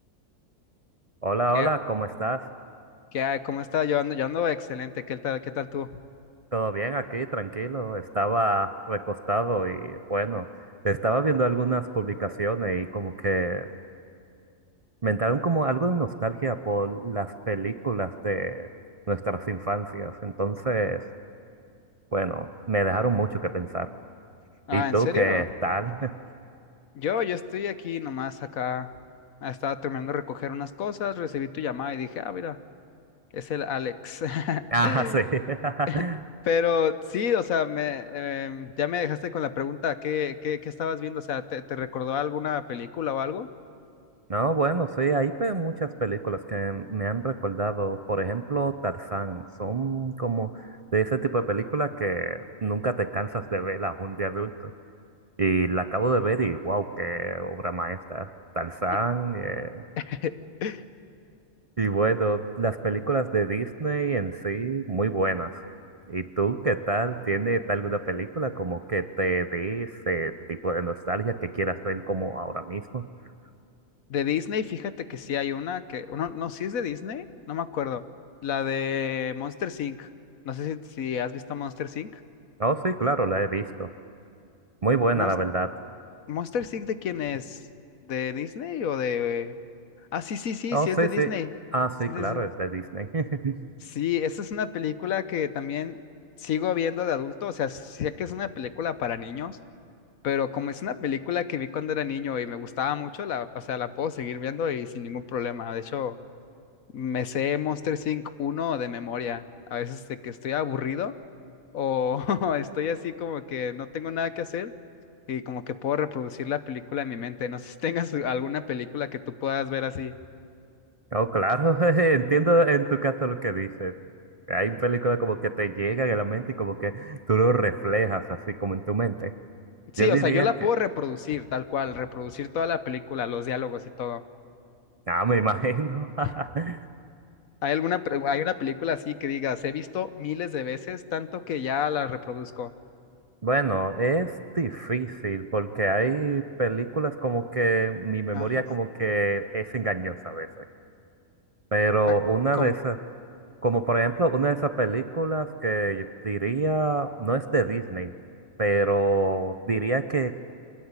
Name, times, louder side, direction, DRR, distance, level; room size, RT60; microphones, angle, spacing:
voice 1, 1.2-2.5 6.5-10.5 10.8-13.7 15.0-18.7 19.1-21.1 22.1-23.9 24.7-26.2 34.7-36.2 44.3-54.7 55.4-58.3 58.5-59.8 61.8-65.6 66.1-73.1 82.6-83.9 84.8-85.7 90.7-91.3 91.7-93.7 121.1-123.9 124.5-129.3 130.0-130.5 135.1-136.8 143.4-150.6 151.7-153.0 153.6-158.1 158.6-160.4, right 3 dB, 40° right, 9 dB, 0.5 m, -26 dB
voice 2, 3.1-5.9 24.7-25.4 26.9-28.9 29.4-32.6 33.3-35.2 35.9-36.0 36.5-43.5 60.1-60.3 60.6-60.8 74.1-78.0 78.4-80.1 80.4-82.1 85.1-85.3 86.3-87.6 88.0-89.5 90.1-91.5 92.1-92.4 93.9-96.0 96.4-99.6 100.2-106.2 106.9-111.1 111.7-114.7 115.3-120.1 129.9-134.2 137.6-142.7 148.3-148.6 152.5-152.7, left 8 dB, 90° left, 12 dB, 1.4 m, -29 dB
25.0 x 20.0 x 9.7 m, 2.4 s
omnidirectional pair, 1.4 m